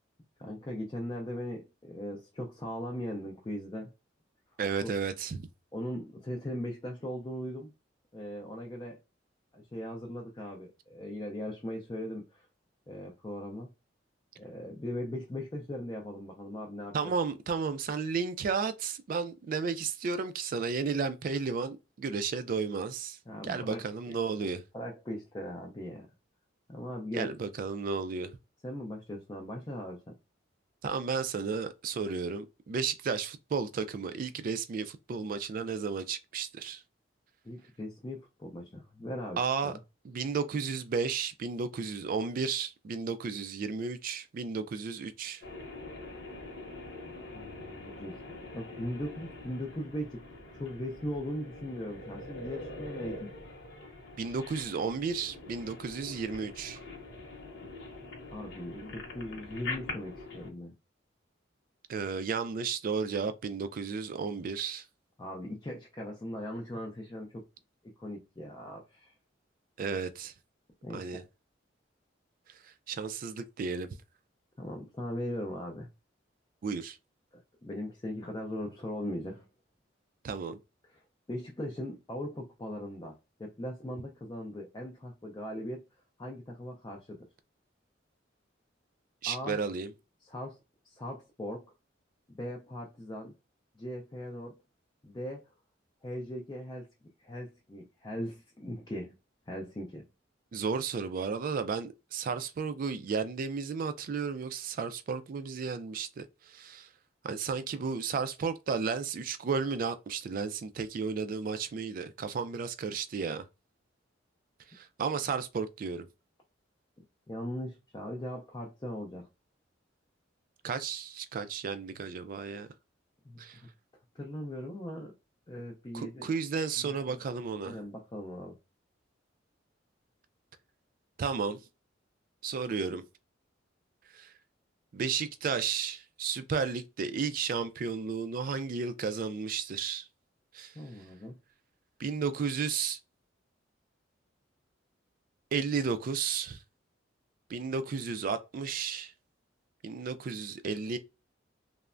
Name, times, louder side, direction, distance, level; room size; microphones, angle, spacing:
voice 1, 0.4-3.9 4.8-4.9 5.7-7.7 8.1-9.0 9.5-12.5 12.9-13.7 14.4-17.1 23.3-24.1 24.7-26.1 26.7-27.3 28.6-30.2 37.4-39.8 47.3-48.2 48.5-53.3 58.3-60.8 65.2-67.4 67.8-69.1 70.8-71.2 74.6-75.9 77.3-79.5 81.3-85.8 86.2-87.3 89.3-89.6 90.3-90.6 90.8-91.6 92.3-93.3 93.8-94.6 95.0-95.5 96.0-96.9 97.2-99.2 99.5-100.1 117.3-119.3 123.2-123.7 124.1-125.2 125.5-126.3 126.8-126.9 127.6-128.6 140.8-141.4, left 1 dB, 20° left, 0.4 m, -39 dB
voice 2, 4.6-5.5 16.9-24.6 27.1-28.4 30.8-36.8 39.4-39.7 40.0-45.4 54.2-56.8 61.9-64.9 69.8-70.3 70.9-71.2 72.5-73.9 76.6-77.0 80.2-80.6 89.2-89.9 100.5-106.9 107.2-113.5 114.7-116.1 120.6-122.7 123.4-123.6 125.9-127.8 131.2-131.6 132.4-133.0 134.1-134.3 134.9-140.1 140.5-140.8 142.0-143.0 145.5-146.6 147.5-149.1 149.8-151.0, right 5 dB, 50° right, 0.3 m, -33 dB
sound 1, 45.4-60.5, left 2 dB, 60° left, 0.9 m, -44 dB
3.2 x 2.0 x 2.4 m
head